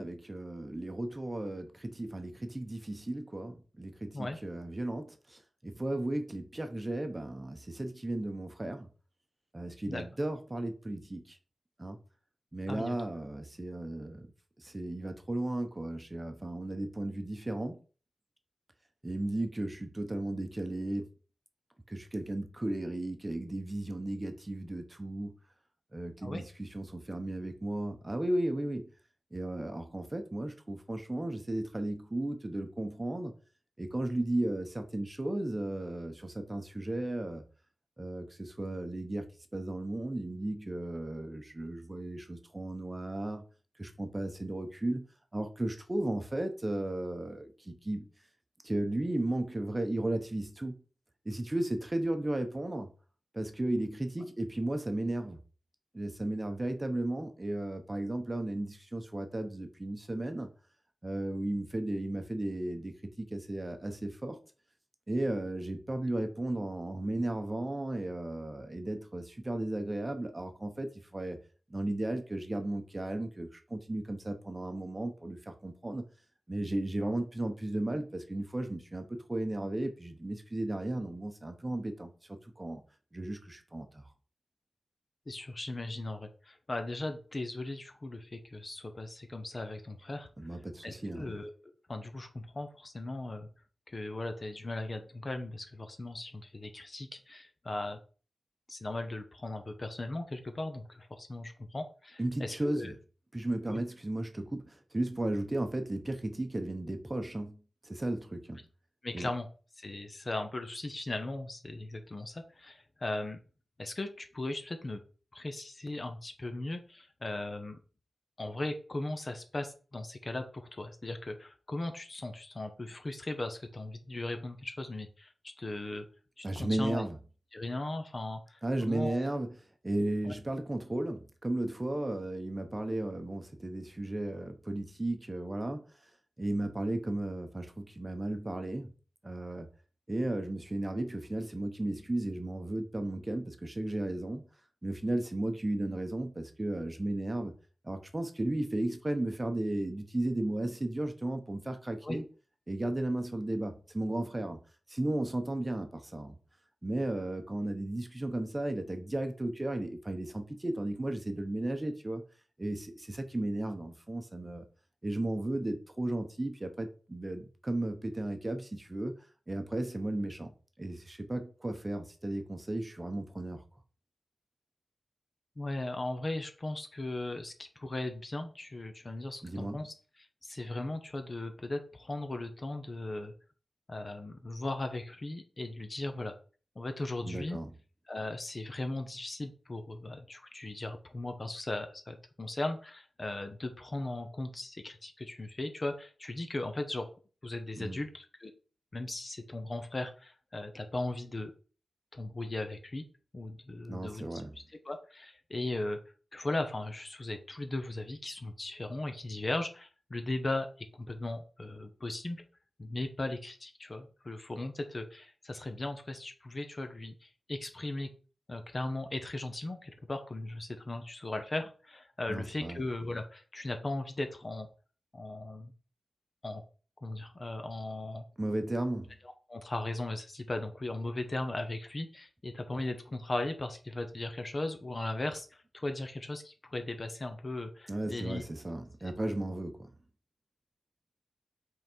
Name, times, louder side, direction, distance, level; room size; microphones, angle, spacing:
voice 1, 0.0-8.9 9.5-11.4 11.8-12.0 12.5-14.3 14.6-17.8 19.0-21.1 21.9-25.3 25.9-28.9 29.3-33.3 33.8-37.4 38.0-39.3 39.5-43.4 43.8-45.1 45.3-48.1 48.6-50.8 51.2-52.9 53.3-55.4 55.9-60.5 61.0-64.4 65.1-71.4 71.7-76.0 76.5-82.8 83.1-84.0 90.4-91.3 102.2-102.9 103.3-108.6 109.1-109.3 126.4-127.2 128.6-129.5 129.8-135.8 136.4-138.9 139.2-139.7 140.1-144.4 144.8-147.5 147.8-152.3 152.7-154.6 154.9-156.4 156.8-162.2 162.6-164.6 165.0-169.1 169.5-170.5 170.8-173.6 179.4-179.8 187.2-187.7 197.8-198.0 203.9-204.6 222.3-222.8 228.4-229.1 237.9-239.9, right 1 dB, 25° right, 0.9 m, -35 dB
voice 2, 85.3-90.3 90.8-93.5 93.9-98.0 98.7-102.9 103.7-103.8 109.0-109.5 109.8-113.4 113.8-115.0 115.3-117.8 118.4-126.1 126.4-127.1 127.5-129.2 130.2-130.3 152.0-152.2 175.6-179.9 180.4-183.3 183.9-186.3 186.8-187.6 188.1-197.1 197.4-198.5 198.9-201.5 202.1-203.0 203.3-204.4 204.8-206.0 206.3-212.4 212.8-218.1 218.5-224.7 225.1-225.7 226.4-226.6 227.0-228.2 229.5-238.4 239.0-239.1, left 2 dB, 40° left, 0.9 m, -38 dB
5.7 x 3.8 x 4.5 m
wide cardioid pair, 90°, 0 cm